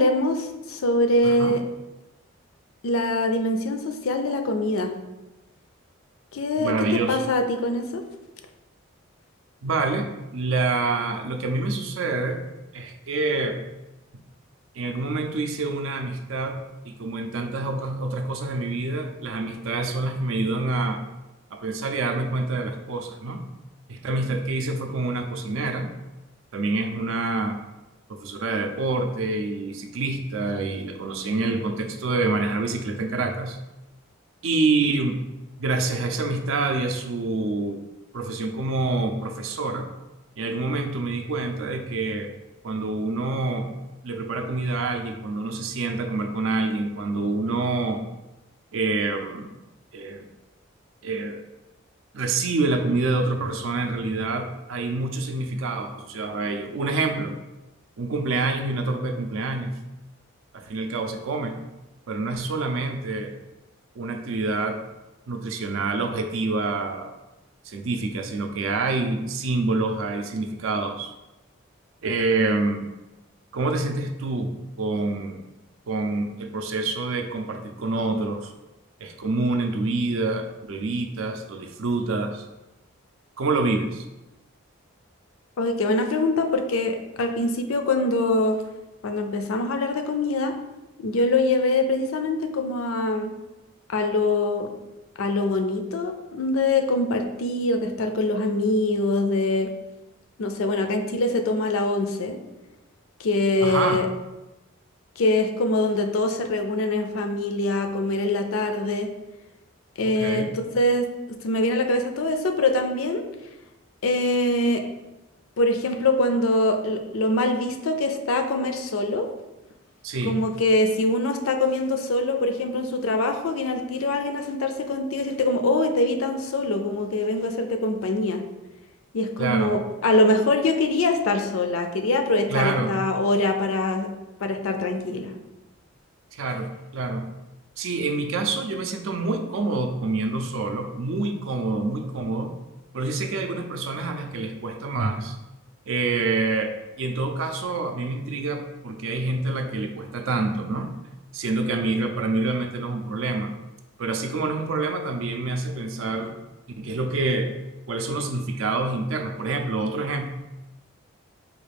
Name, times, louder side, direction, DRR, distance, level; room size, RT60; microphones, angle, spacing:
voice 1, 0.0-1.6 2.8-4.9 6.3-8.0 85.6-88.6 89.0-90.5 91.0-93.3 93.9-94.7 95.2-99.7 100.4-102.4 103.2-104.1 105.2-109.1 110.0-113.2 114.0-114.8 115.6-119.3 120.2-128.4 129.1-134.1 134.4-135.3, left 2 dB, 75° left, 6 dB, 0.4 m, -23 dB
voice 2, 1.2-1.6 6.6-7.2 9.6-12.4 12.7-13.6 14.7-16.6 16.8-21.0 21.5-23.4 23.9-25.9 26.5-27.6 28.1-33.6 34.4-35.2 35.6-37.8 38.1-39.9 40.4-42.3 42.6-43.7 44.0-48.0 48.7-49.5 49.9-50.3 51.0-51.5 52.1-57.4 58.0-59.7 60.5-61.6 62.1-63.4 64.0-64.8 65.3-67.1 67.6-71.1 72.0-72.9 73.5-75.4 75.9-78.5 79.0-82.5 83.4-84.0 103.6-104.0 110.1-110.5 120.0-120.4 129.4-129.7 132.5-132.9 136.3-137.3 137.8-142.5 142.9-145.4 145.9-150.9 151.3-153.5 154.0-156.4 156.8-157.5 157.9-160.3, right 3 dB, 70° right, 6 dB, 0.4 m, -27 dB
4.5 x 2.4 x 3.3 m, 1.0 s
head